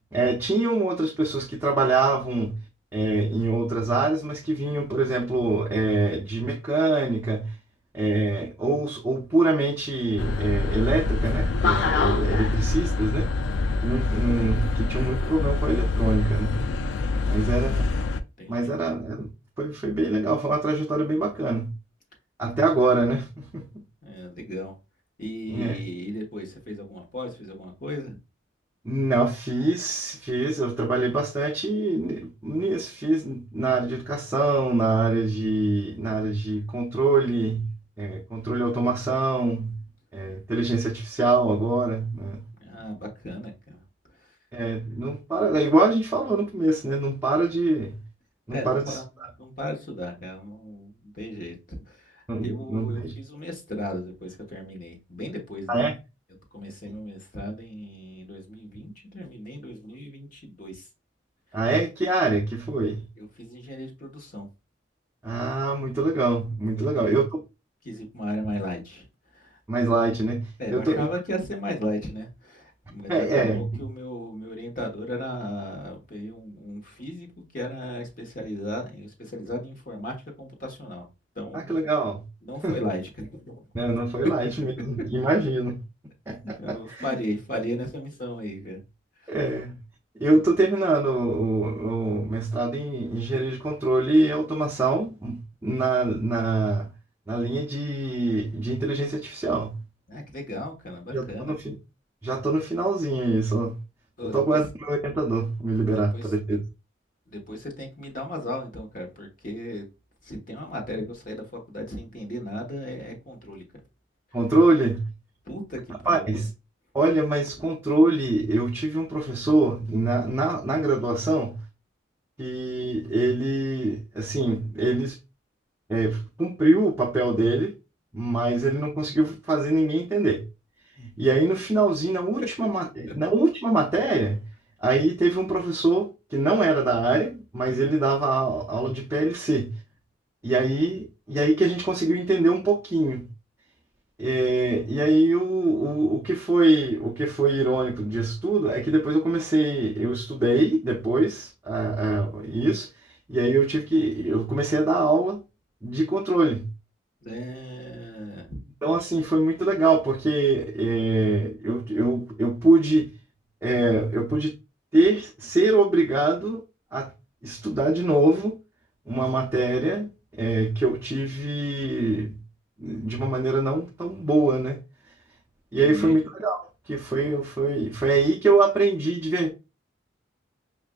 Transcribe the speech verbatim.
É, tinham outras pessoas que trabalhavam é, em outras áreas, mas que vinham, por exemplo, é, de mecânica, é, ou, ou puramente é, elétrica, né? É, eletricistas, né? Não, não, que tinham muito problema com a eletrônica, né? Mas era, mas era, era foi, foi bem legal, foi uma trajetória bem bacana. Até agora, né? É, legal. E, é. e depois, você fez alguma pós, fez alguma coisa? Não, fiz, fiz, eu trabalhei bastante nisso, fiz na área de educação, na área de, na área de controle, é, controle e automação, é, inteligência artificial agora, né? Ah, bacana, cara. É, não para, é igual a gente falou no começo, né? Não para de, não é, para não, de... Para, não para de estudar, cara, não, não tem jeito. Não, eu, não eu fiz o mestrado depois que eu terminei, bem depois, ah, né? É? Eu comecei meu mestrado em dois mil e vinte e terminei em dois mil e vinte e dois. Ah, é? Que área que foi? Eu fiz engenharia de produção. Ah, muito legal, muito legal. Eu tô... Quis ir para uma área mais light. Mais light, né? É, eu, eu tô... achava que ia ser mais light, né? Mas é, é. que o meu, meu orientador era... Eu peguei um, um físico que era especializado, especializado em informática computacional. Então, ah, que legal. Não foi light. Não, não foi light mesmo, imagino. Eu farei, farei nessa missão aí, cara. É, eu estou terminando o, o mestrado em engenharia de controle e automação na, na, na linha de, de inteligência artificial. Ah, que legal, cara, bacana. Já estou no, no finalzinho aí, só estou aguardando o meu orientador me liberar para defesa. Depois você tem que me dar umas aulas, então, cara, porque se tem uma matéria que eu saí da faculdade sem entender nada, é, é controle, cara. Controle? Puta que Rapaz, olha, mas controle, eu tive um professor na, na, na graduação que ele, assim, ele é, cumpriu o papel dele, mas ele não conseguiu fazer ninguém entender. E aí no finalzinho, na última matéria, na última matéria, aí teve um professor que não era da área, mas ele dava aula de P L C. E aí, e aí que a gente conseguiu entender um pouquinho. É, e aí o, o, o, que foi, o que foi irônico disso tudo é que depois eu comecei, eu estudei depois a, a, isso, e aí eu tive que, eu comecei a dar aula de controle. É... Então assim, foi muito legal, porque é, eu, eu, eu, pude, é, eu pude ter, ser obrigado a estudar de novo uma matéria é, que eu tive... de uma maneira não tão boa, né? E aí foi muito legal, que foi, foi, foi aí que eu aprendi de ver,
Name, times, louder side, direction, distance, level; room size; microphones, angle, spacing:
voice 1, 0.1-2.6 2.9-7.5 7.9-13.3 13.8-16.6 17.3-17.8 18.5-19.3 19.6-21.7 22.4-23.6 25.5-25.8 28.9-39.8 40.1-42.4 44.5-48.0 48.5-49.0 52.3-53.2 55.7-56.0 61.5-63.0 65.2-67.4 69.7-71.1 73.1-73.6 81.5-82.3 82.6-82.8 83.7-85.8 86.3-87.1 89.3-89.8 90.2-96.9 97.3-99.8 101.1-101.8 102.2-103.8 104.2-106.6 114.3-115.1 116.0-116.5 116.9-121.6 122.4-125.2 125.9-127.7 128.1-130.5 131.0-134.4 134.8-139.8 140.4-143.3 144.2-155.4 155.8-156.7 158.8-163.1 163.6-164.5 164.9-166.6 166.9-167.1 167.4-168.6 169.1-172.4 172.8-174.8 175.7-179.5, right 2 dB, 15° right, 0.4 m, -24 dB
sound 1, 10.2-18.2, left 3 dB, 75° left, 0.3 m, -25 dB
voice 2, 17.2-17.7 18.4-18.7 24.0-24.7 25.2-28.2 42.6-43.8 48.5-49.0 49.4-51.5 51.9-55.8 56.5-60.9 63.2-64.5 66.8-67.2 67.8-69.0 69.3-69.6 70.6-81.1 81.3-81.7 82.4-83.6 86.4-88.8 100.1-101.5 104.2-104.6 105.9-106.6 107.3-109.9 110.2-113.6 115.4-116.5 157.2-158.6 175.8-176.2, equal, 45° left, 1.0 m, -35 dB
5.9 x 2.5 x 2.2 m
head